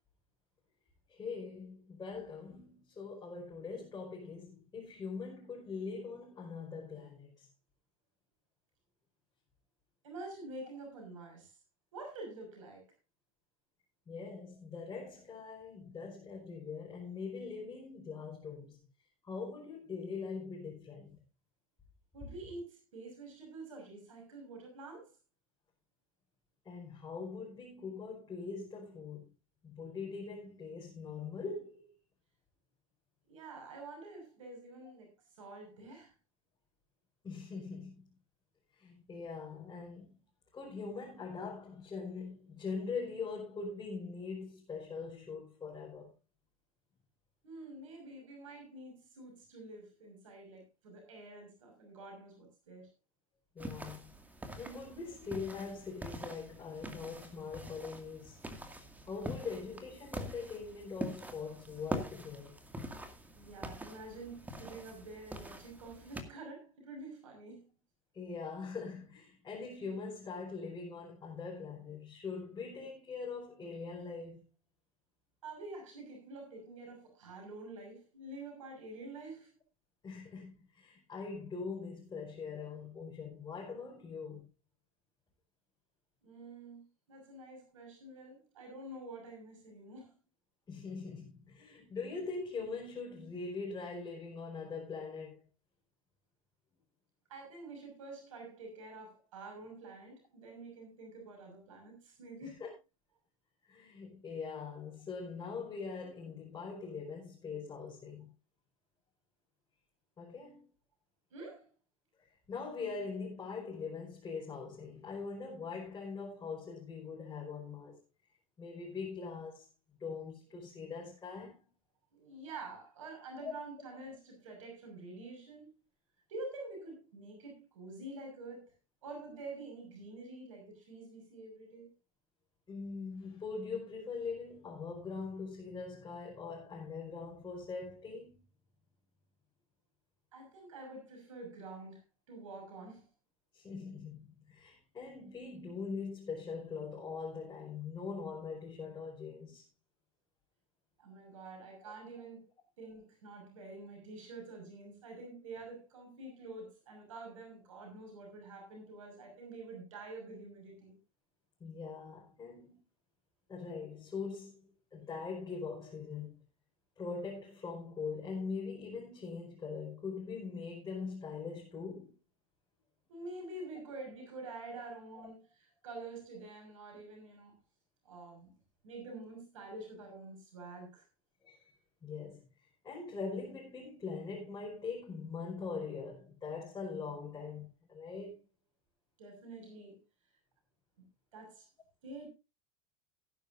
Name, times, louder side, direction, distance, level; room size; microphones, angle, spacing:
voice 1, 1.1-7.5 14.1-18.8 19.2-21.2 26.6-29.3 29.6-31.9 37.2-38.0 38.7-40.2 40.5-46.1 53.5-54.0 54.5-58.4 59.1-62.5 68.1-74.4 80.0-84.5 90.7-95.4 102.4-102.7 103.6-108.3 110.2-110.6 112.5-118.0 118.6-119.7 120.0-121.6 132.7-138.3 143.5-149.6 151.8-151.9 161.6-162.8 163.5-166.4 167.0-172.1 175.2-175.3 181.4-181.6 182.0-182.4 182.8-188.4, left 5 dB, 20° left, 5.5 m, -42 dB
voice 2, 10.0-11.5 11.9-12.8 22.1-25.1 33.3-36.1 47.4-52.9 63.3-67.7 75.4-79.6 86.2-90.2 97.3-102.7 111.3-111.7 122.1-125.7 126.3-128.7 129.0-131.9 140.3-142.0 142.3-143.0 151.0-152.4 152.8-161.0 173.1-177.5 178.0-178.5 178.8-181.0 189.2-190.0 191.3-191.7 192.0-192.3, right 2 dB, 65° right, 6.0 m, -48 dB
sound 1, 53.6-66.2, right 1 dB, 10° right, 2.2 m, -44 dB
18.0 x 10.5 x 2.7 m
figure-of-eight pair, 85°, 18 cm